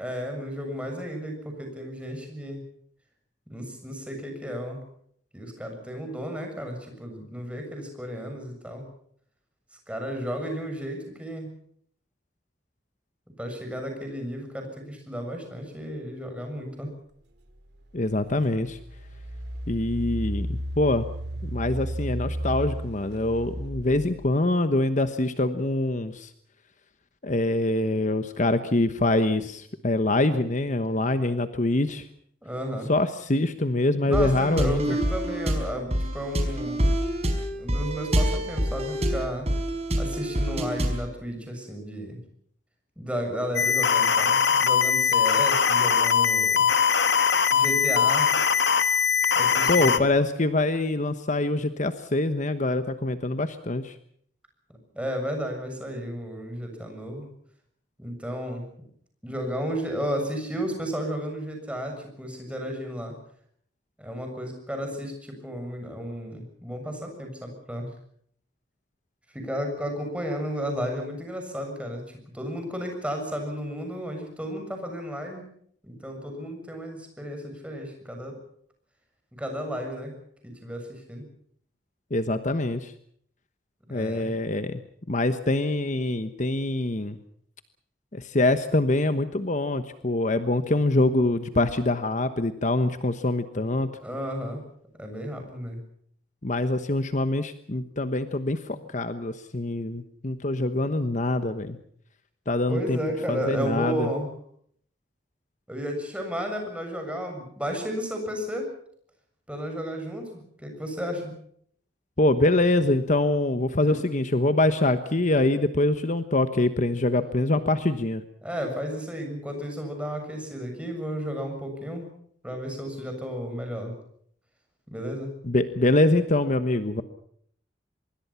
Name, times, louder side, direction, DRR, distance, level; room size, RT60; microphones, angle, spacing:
voice 1, 0.0-2.6 3.5-4.8 5.3-8.9 9.9-11.5 13.4-16.9 32.4-32.9 34.1-36.8 37.5-39.5 40.0-42.2 43.0-46.7 47.5-48.3 49.4-50.1 54.9-57.3 58.0-58.7 59.2-63.1 64.0-67.9 69.3-75.4 75.8-78.4 79.3-80.1 80.4-81.3 83.9-84.3 94.0-94.6 95.0-95.8 98.7-98.8 102.7-104.3 105.7-108.7 109.5-110.3 110.6-111.3 113.9-114.0 118.4-122.1 122.4-123.9 124.9-125.3, equal, 5° right, 3 dB, 7.1 m, -33 dB
Engine, 17.7-17.8 18.4-24.3, right 1 dB, 70° right, 3.2 m, -34 dB
voice 2, 17.9-18.8 19.7-21.1 21.4-26.3 27.2-32.0 32.9-35.0 49.7-53.9 82.1-82.9 83.9-84.8 85.1-87.2 88.1-93.9 96.4-101.8 102.5-103.0 103.3-104.1 112.2-118.2 125.4-127.0, left 2 dB, 45° left, 10 dB, 1.2 m, -24 dB
sound 1, 34.1-41.1, equal, 35° right, 5.1 m, -26 dB
sound 2, 43.6-50.0, left 7 dB, 75° left, 1.6 m, -21 dB
25.5 x 22.5 x 5.8 m, 0.64 s
head